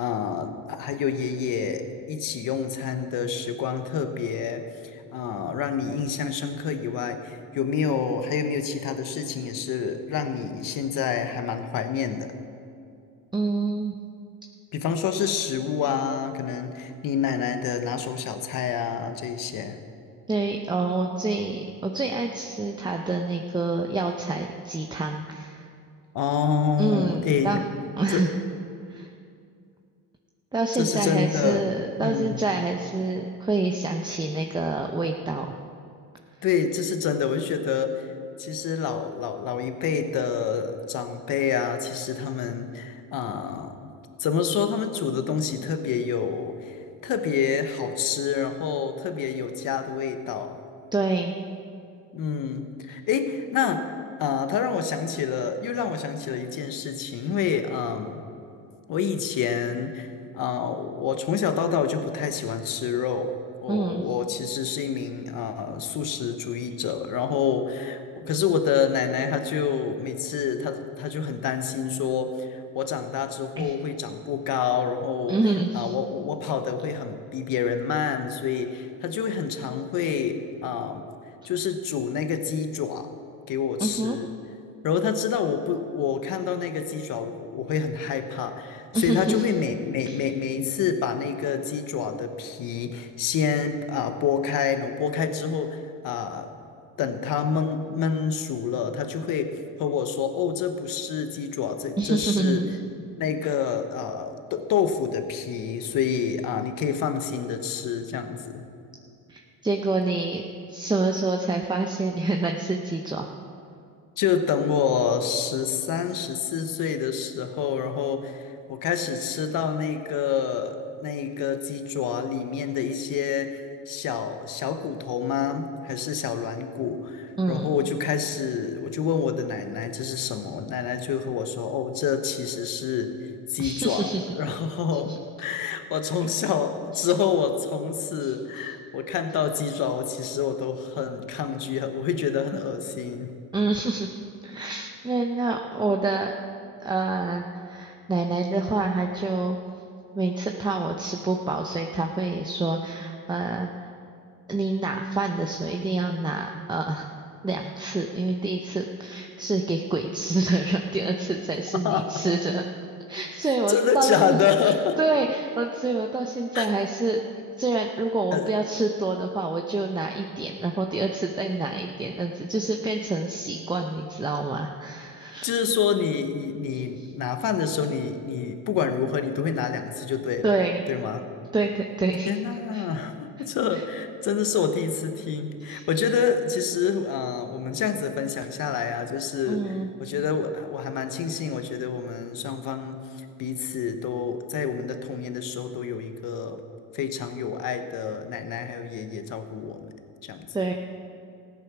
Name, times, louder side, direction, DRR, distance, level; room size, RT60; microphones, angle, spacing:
voice 1, 0.0-4.6 4.9-12.3 14.7-19.8 26.1-27.6 28.1-28.3 30.8-31.6 32.0-32.4 36.4-38.1 38.4-43.9 44.2-50.6 52.1-53.9 54.2-58.2 58.9-63.3 63.6-75.4 75.7-81.0 81.4-83.1 83.5-84.3 84.8-96.5 97.0-102.6 103.2-108.6 114.2-123.6 123.9-133.1 133.5-143.3 161.8-162.0 163.7-165.0 166.5-166.7 168.3-168.5 175.4-180.5 180.9-181.2 182.2-196.6 196.9-199.9 200.2-200.5, left 7 dB, 65° left, 8 dB, 1.1 m, -27 dB
voice 2, 13.3-13.9 20.3-25.7 26.8-27.6 28.0-28.3 28.9-29.1 30.5-35.5 50.9-51.3 63.7-64.0 73.6-73.7 75.3-75.9 83.8-84.2 88.9-89.4 90.1-90.3 102.0-102.7 109.3-110.4 110.7-113.3 127.4-127.7 133.6-134.3 135.1-135.2 136.9-137.1 138.2-138.3 143.5-146.3 146.8-149.6 150.1-153.9 154.5-157.1 157.4-162.6 163.1-164.4 164.6-167.2 167.6-175.5 176.7-177.1 180.4-180.8 181.5-182.3 182.7-182.9 183.7-183.8 185.7-185.9 189.5-189.9 200.5-200.7, right 2 dB, 10° right, 3 dB, 0.8 m, -27 dB
15.5 x 8.8 x 6.1 m, 2.4 s
cardioid pair, 95°, 35 cm